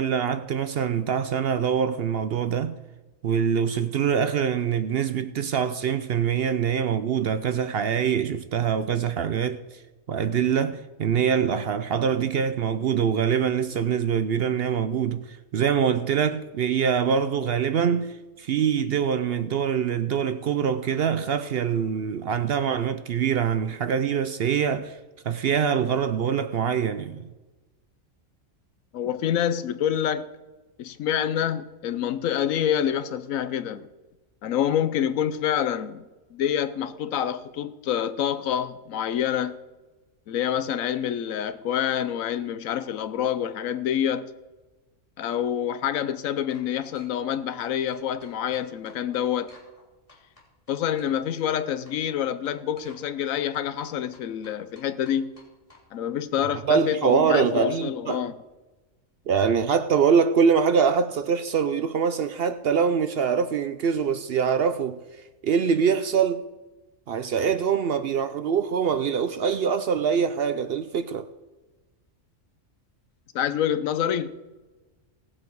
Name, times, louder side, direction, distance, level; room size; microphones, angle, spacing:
voice 1, 0.0-2.8 3.2-9.6 10.1-25.0 25.2-27.3 56.7-58.3 59.3-65.0 65.4-66.4 67.1-71.3, right 7 dB, 65° right, 0.7 m, -24 dB
voice 2, 28.9-30.3 30.8-33.9 34.4-36.0 36.3-39.6 40.3-44.2 45.2-49.5 50.7-55.3 55.9-58.3 73.3-74.3, left 9 dB, 80° left, 1.1 m, -27 dB
sound 1, 45.9-46.0 46.5-47.3 47.6-49.8 50.1-51.6 51.8-52.0 52.4-53.0 53.3-55.8, left 2 dB, 25° left, 2.7 m, -54 dB
17.5 x 7.7 x 4.6 m
omnidirectional pair, 1.4 m